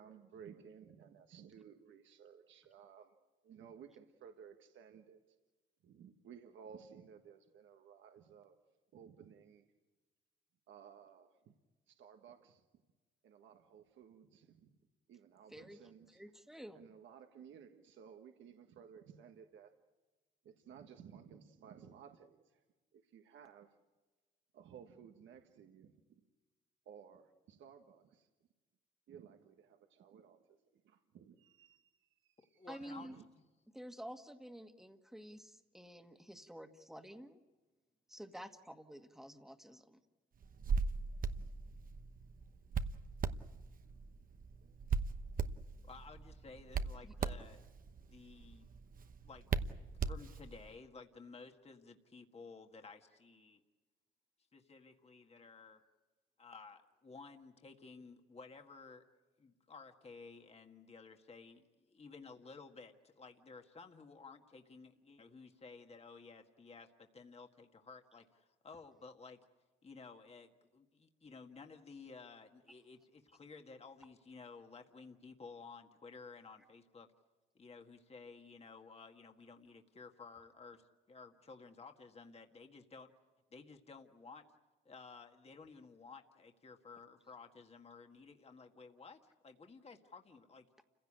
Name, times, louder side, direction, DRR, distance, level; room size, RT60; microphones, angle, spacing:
voice 1, 0.0-3.2 3.4-5.4 5.8-8.6 8.9-9.7 10.7-11.6 11.9-12.6 13.2-14.8 15.1-16.2 16.7-19.7 20.4-22.6 22.9-23.8 24.5-26.2 26.8-28.3 29.1-33.3, right 7 dB, 75° right, 5 dB, 1.5 m, -57 dB
voice 2, 16.1-16.8 32.7-33.2 33.7-37.4 38.1-40.0 47.0-47.1, equal, ahead, 7 dB, 1.8 m, -51 dB
voice 3, 32.6-33.1 33.4-33.5 45.8-47.6 48.1-48.7 49.2-49.5 50.0-53.6 54.5-55.8 56.4-59.0 59.4-69.4 69.8-77.1 77.6-83.1 83.5-84.5 84.9-90.7, left 4 dB, 30° left, 4 dB, 1.8 m, -55 dB
Hands, 40.4-50.7, right 5 dB, 45° right, 1.0 m, -39 dB
29.0 x 16.0 x 8.8 m, 1.3 s
cardioid pair, 90°, 20 cm